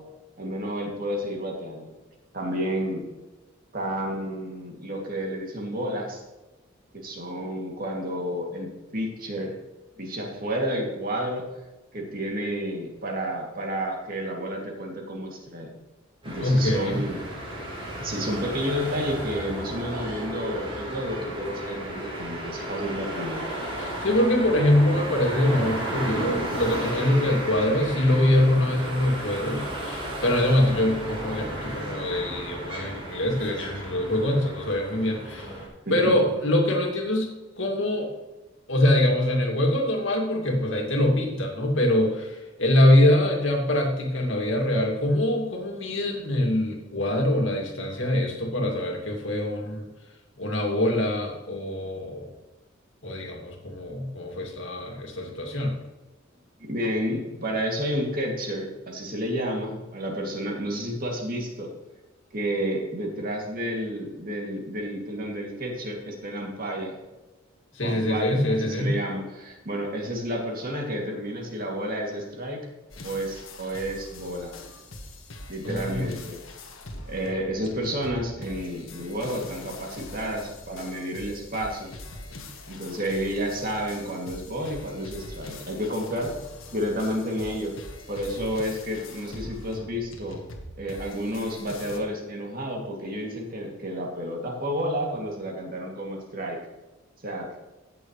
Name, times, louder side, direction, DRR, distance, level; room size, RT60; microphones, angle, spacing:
voice 1, 0.4-1.9 2.3-3.0 3.7-6.2 6.9-9.5 10.0-11.5 11.9-15.7 16.2-17.3 18.0-23.5 35.8-36.2 56.6-61.7 62.3-67.0 67.8-72.6 73.0-74.6 75.5-76.4 77.1-81.9 82.7-86.3 86.7-87.8 88.1-90.4 90.8-96.6 97.2-97.6, equal, 45° right, 0 dB, 2.5 m, -31 dB
sound 1, 16.2-35.7, right 1 dB, 25° right, 3.9 m, -34 dB
voice 2, 16.4-17.0 23.8-35.6 35.9-37.3 37.6-38.1 38.7-49.9 50.4-52.4 53.0-55.8 67.8-68.9 75.6-76.1, left 1 dB, 65° left, 1 dB, 2.4 m, -24 dB
sound 2, 72.9-92.0, left 2 dB, 85° left, 1.6 m, -43 dB
16.5 x 7.0 x 3.2 m, 1.1 s
head